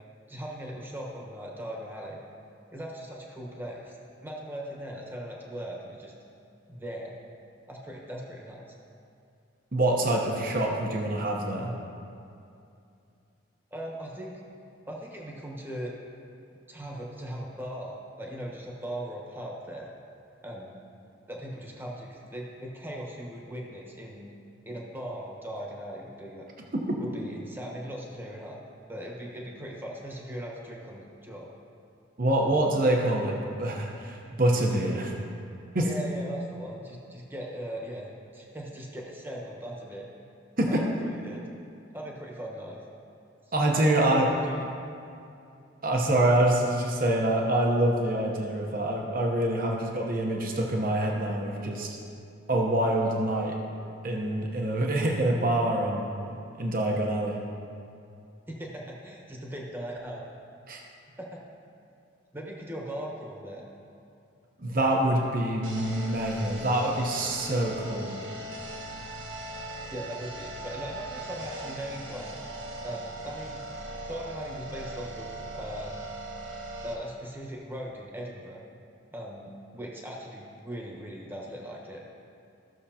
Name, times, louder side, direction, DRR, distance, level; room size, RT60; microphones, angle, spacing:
voice 1, 0.3-2.2 2.7-6.1 6.7-7.1 7.7-8.8 13.7-14.4 14.9-15.9 16.7-19.9 20.4-20.8 21.3-24.3 24.6-26.4 27.0-28.6 28.9-31.5 35.8-40.1 40.7-41.5 41.9-42.8 43.7-44.7 58.5-60.2 61.2-61.4 62.3-63.6 69.9-72.4 72.8-73.6 74.1-75.9 76.8-78.6 79.1-82.1, equal, 10° right, -2 dB, 1.2 m, -39 dB
voice 2, 9.7-11.8 26.7-27.0 32.2-35.1 35.7-35.9 40.6-40.8 43.5-44.3 45.8-51.9 52.5-53.5 54.0-56.1 56.6-57.4 60.7-60.8 64.6-68.2, right 1 dB, 45° right, -1 dB, 0.9 m, -26 dB
sound 1, 65.6-76.9, right 1 dB, 75° right, 1.3 m, -39 dB
15.5 x 6.5 x 2.8 m, 2.5 s
head